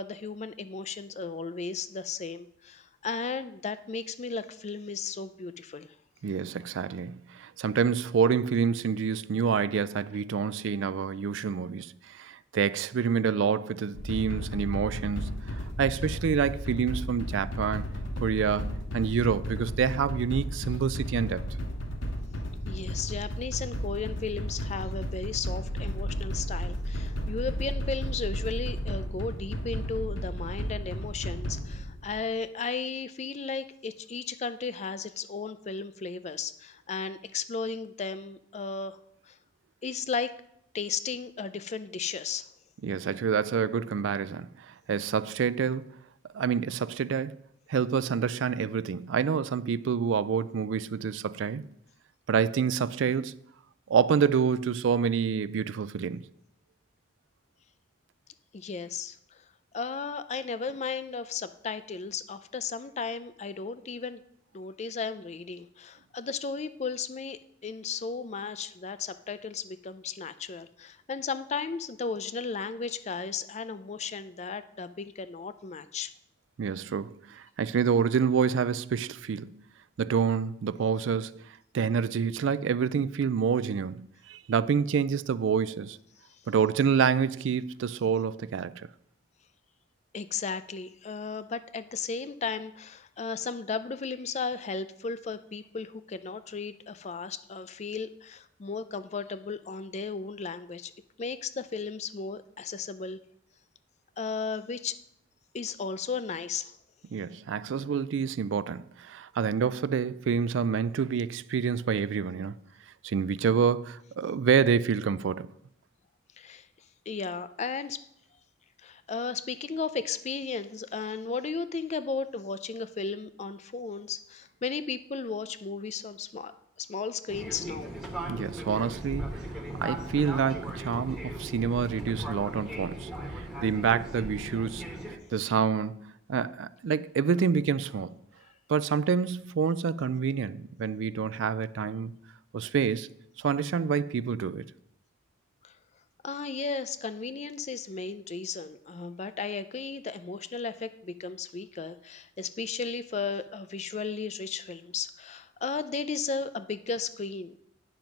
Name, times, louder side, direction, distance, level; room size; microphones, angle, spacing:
voice 1, 0.0-5.9 22.6-39.0 39.3-39.4 39.8-40.4 40.7-42.5 58.5-59.4 59.7-64.2 64.5-76.1 90.1-100.9 101.2-103.2 104.2-105.0 105.5-106.8 116.4-116.7 117.1-118.0 118.8-126.5 126.8-127.9 145.6-145.8 146.2-157.7, left 5 dB, 35° left, 0.4 m, -35 dB
voice 2, 6.2-15.4 15.8-17.9 18.2-21.4 42.8-45.9 46.3-47.4 47.7-51.7 52.3-53.4 53.9-56.3 76.6-79.5 80.0-81.4 81.7-86.0 86.5-88.7 107.1-112.6 113.0-115.5 128.3-129.5 129.7-133.1 133.3-134.9 135.3-136.0 136.3-138.1 138.7-142.1 142.5-143.1 143.4-144.7, right 6 dB, 75° right, 0.3 m, -27 dB
Reptile Chase, 13.9-32.2, equal, 80° left, 1.2 m, -34 dB
Fixed-wing aircraft airplane, 127.3-135.2, right 1 dB, 5° right, 1.0 m, -38 dB
9.2 x 5.9 x 5.2 m
head